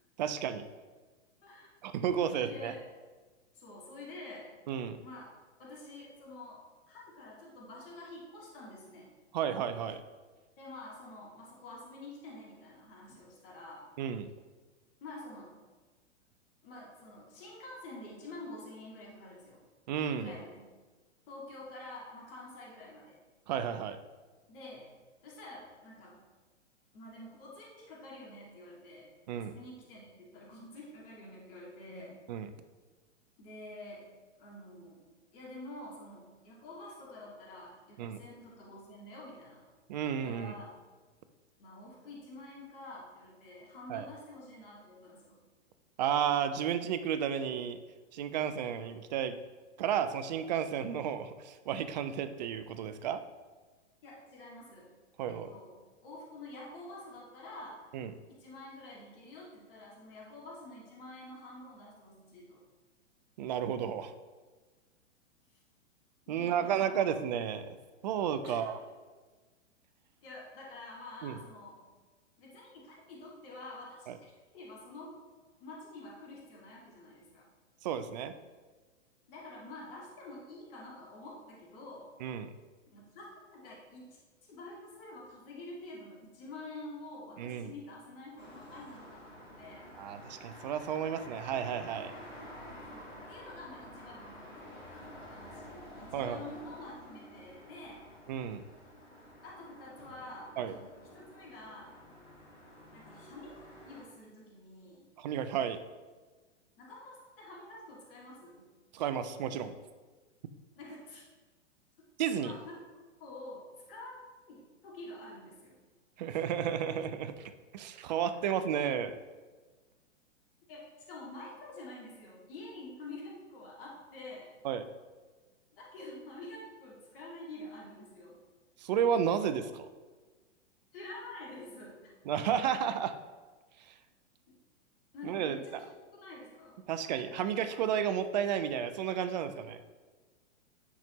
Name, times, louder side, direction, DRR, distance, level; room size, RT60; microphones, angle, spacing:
voice 1, 0.2-0.7 1.8-2.7 4.7-5.0 9.3-10.0 14.0-14.3 19.9-20.3 23.5-24.0 29.3-29.5 32.3-32.5 38.0-38.2 39.9-40.5 43.9-44.1 46.0-47.8 48.1-49.4 49.8-53.2 55.2-55.5 57.9-58.1 63.4-64.1 66.3-67.8 68.0-68.8 71.2-71.4 74.1-74.2 77.8-78.3 82.2-82.5 87.4-87.7 90.0-92.1 96.1-96.4 98.3-98.6 100.6-100.8 105.2-105.8 108.9-109.7 112.2-112.5 116.2-117.4 117.7-119.2 124.6-124.9 128.8-129.9 132.3-133.1 133.9-134.0 135.2-135.6 136.9-139.8, right 8 dB, 40° right, 11 dB, 0.4 m, -32 dB
voice 2, 2.3-2.9 3.5-4.5 5.0-5.3 5.6-9.1 10.6-13.9 15.0-15.6 16.6-19.6 20.1-20.7 21.3-23.2 24.5-24.9 25.2-26.2 26.9-29.1 29.3-32.2 33.4-34.1 34.4-35.1 35.3-39.6 40.0-40.7 41.6-45.4 54.0-54.9 55.3-57.8 58.3-62.6 66.3-67.1 68.4-68.7 70.2-71.8 72.4-75.2 75.6-77.5 79.3-82.1 82.9-89.9 92.9-98.1 99.4-102.0 102.9-103.5 103.8-105.1 106.8-108.7 110.8-111.2 112.3-112.8 113.2-114.2 114.5-115.8 120.7-124.5 125.7-128.4 130.9-132.1 135.1-136.8, left 2 dB, 50° left, -3 dB, 2.1 m, -48 dB
sound 1, 88.4-104.1, equal, 90° left, 2.0 m, -50 dB
9.6 x 4.2 x 2.9 m, 1.3 s
figure-of-eight pair, 110°, 36 cm